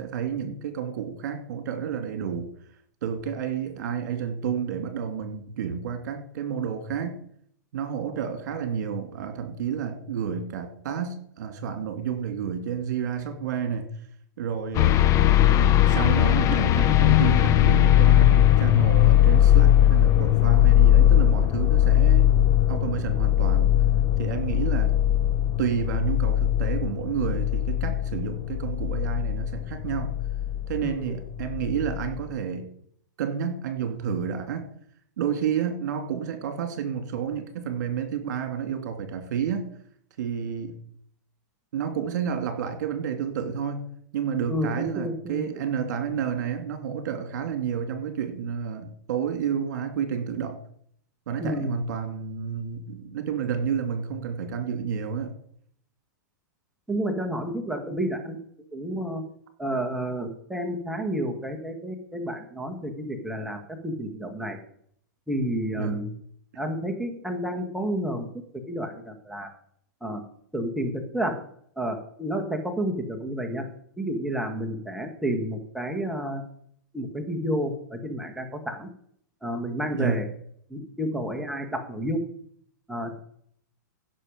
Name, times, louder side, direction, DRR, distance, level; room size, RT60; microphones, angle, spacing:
voice 1, 0.0-2.5 3.0-7.2 7.7-13.9 14.4-15.0 15.8-22.3 22.7-23.7 24.2-25.0 25.6-30.1 30.7-32.7 33.2-34.6 35.2-39.7 40.2-40.8 41.7-50.6 51.3-55.3 65.8-66.0 79.9-80.2, right 7 dB, 65° right, 7 dB, 2.5 m, -30 dB
sound 1, 14.7-30.9 31.4-32.2, left 12 dB, 30° left, 1.1 m, -20 dB
voice 2, 44.5-45.4 51.4-51.8 56.9-58.4 58.7-59.2 59.6-64.6 65.3-66.1 66.5-68.3 68.7-69.5 70.0-70.2 70.5-71.4 71.8-73.7 74.0-76.4 76.9-78.9 79.4-80.3 80.7-82.3 82.9-83.2, equal, 5° right, 3 dB, 1.7 m, -30 dB
16.0 x 6.6 x 5.2 m, 0.65 s
hypercardioid pair, 120°, 10 cm